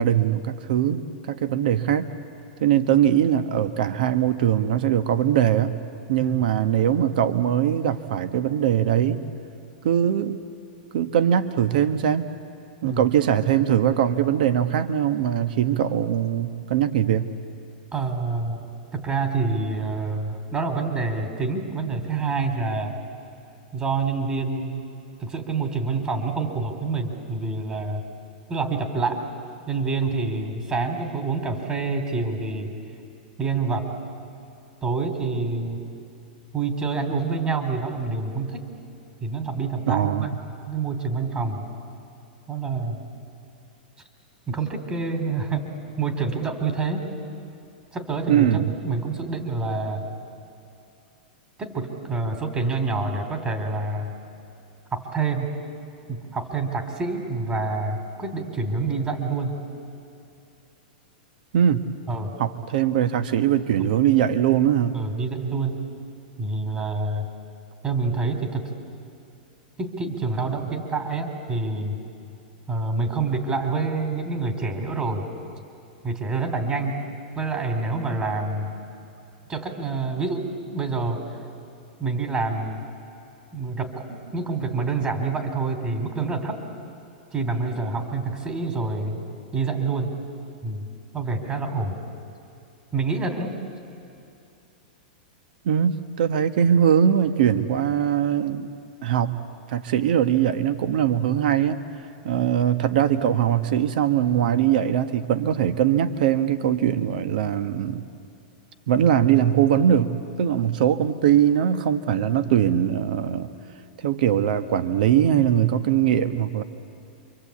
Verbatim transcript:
đình các thứ, các cái vấn đề khác. Thế nên tớ nghĩ là ở cả hai môi trường nó sẽ đều có vấn đề á. Nhưng mà nếu mà cậu mới gặp phải cái vấn đề đấy, cứ cứ cân nhắc thử thêm xem. Cậu chia sẻ thêm thử coi còn cái vấn đề nào khác nữa không mà khiến cậu cân nhắc nghỉ việc. Ờ, thực ra thì ờ, đó là vấn đề chính. Vấn đề thứ hai là do nhân viên, thực sự cái môi trường văn phòng nó không phù hợp với mình, bởi vì là cứ lặp đi lặp lại. Nhân viên thì sáng có uống cà phê, chiều thì đi ăn vặt, tối thì vui chơi ăn uống với nhau, thì đó là một điều mình không thích. Thì nó lặp đi lặp lại như vậy. Cái môi trường văn phòng đó là mình không thích cái môi trường thụ động như thế. Sắp tới thì mình chắc mình cũng dự định là tích một ờ, số tiền nho nhỏ để có thể là học thêm học thêm thạc sĩ và quyết định chuyển hướng đi dạy luôn. Ừ. Ờ, Học thêm về thạc sĩ và chuyển hướng đi dạy luôn đó hả? ờ, đi dạy luôn. Vì là theo mình thấy thì thực cái thị trường lao động hiện tại ấy, thì ờ, mình không địch lại với những cái người trẻ nữa rồi. Người trẻ rất là nhanh. Với lại nếu mà làm cho các ờ, ví dụ bây giờ mình đi làm gặp những công việc mà đơn giản như vậy thôi thì mức lương rất là thấp, chi bằng bây giờ học lên thạc sĩ rồi đi dạy luôn. Ừ, có vẻ khá là ổn, mình nghĩ là cũng Ừ. Tôi thấy cái hướng mà chuyển qua học thạc sĩ rồi đi dạy nó cũng là một hướng hay á. Ờ, Thật ra thì cậu học thạc sĩ xong rồi ngoài đi dạy ra thì vẫn có thể cân nhắc thêm cái câu chuyện gọi là vẫn làm đi làm cố vấn được. Tức là một số công ty nó không phải là nó tuyển ờ, theo kiểu là quản lý hay là người có kinh nghiệm, hoặc là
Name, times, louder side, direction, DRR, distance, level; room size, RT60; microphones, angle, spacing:
voice 1, 0.0-2.1 2.6-5.7 6.1-9.2 9.8-10.4 10.9-12.3 12.8-17.3 39.9-40.3 48.3-48.7 61.5-61.8 62.4-65.0 95.6-98.7 99.0-99.3 99.7-101.8 102.2-108.0 108.9-113.5 114.0-116.6, right 10 dB, 70° right, 10 dB, 1.2 m, -21 dB
voice 2, 17.9-22.9 23.7-24.8 25.2-28.0 28.5-29.2 29.7-32.7 33.4-33.9 34.8-35.8 36.5-38.6 39.2-40.3 40.7-41.7 42.5-43.0 44.5-45.7 46.0-47.1 47.9-50.1 51.6-54.1 54.9-55.5 56.1-59.6 62.1-62.3 63.8-64.0 64.9-65.7 66.4-67.3 67.8-68.7 69.8-72.0 72.7-75.3 76.0-77.0 77.3-78.7 79.5-81.2 82.0-82.8 83.5-86.6 87.3-89.2 89.5-90.2 90.6-90.9 91.1-92.0 92.9-93.6, right 4 dB, 20° right, 4 dB, 3.3 m, -27 dB
28.5 x 24.5 x 8.5 m, 2.7 s
hypercardioid pair, 130°, 5 cm